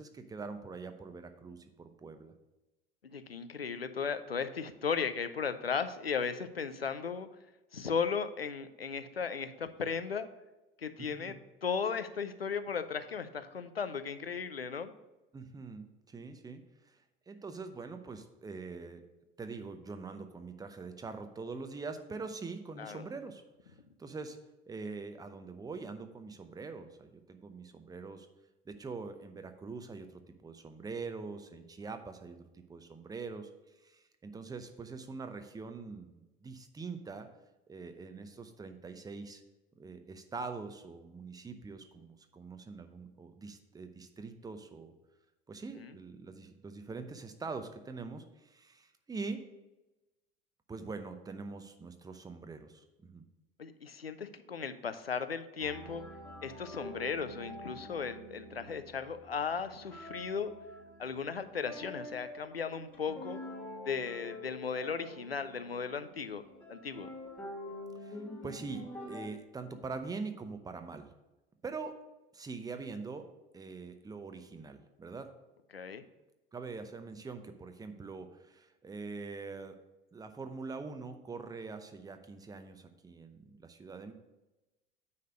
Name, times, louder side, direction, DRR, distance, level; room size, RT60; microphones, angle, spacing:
voice 1, 0.0-2.3 11.0-11.4 15.3-17.0 17.3-19.1 19.4-24.4 24.7-28.3 28.6-37.3 37.7-39.4 39.8-44.9 45.5-49.4 50.7-53.2 67.9-68.8 69.1-71.1 71.6-72.0 72.3-73.3 73.5-75.3 76.5-79.8 80.1-84.1, right 4 dB, 15° right, 9 dB, 0.7 m, -44 dB
voice 2, 3.0-7.3 7.7-10.3 10.8-11.3 11.6-14.9 22.8-23.0 45.7-45.9 53.6-56.0 56.4-60.5 61.0-63.4 63.9-66.4 66.7-67.1 75.7-76.0, left 6 dB, 90° left, 10 dB, 0.5 m, -36 dB
sound 1, 55.6-69.3, left 1 dB, 5° left, 1.8 m, -47 dB
9.4 x 3.4 x 6.5 m, 1.0 s
figure-of-eight pair, 65°, 29 cm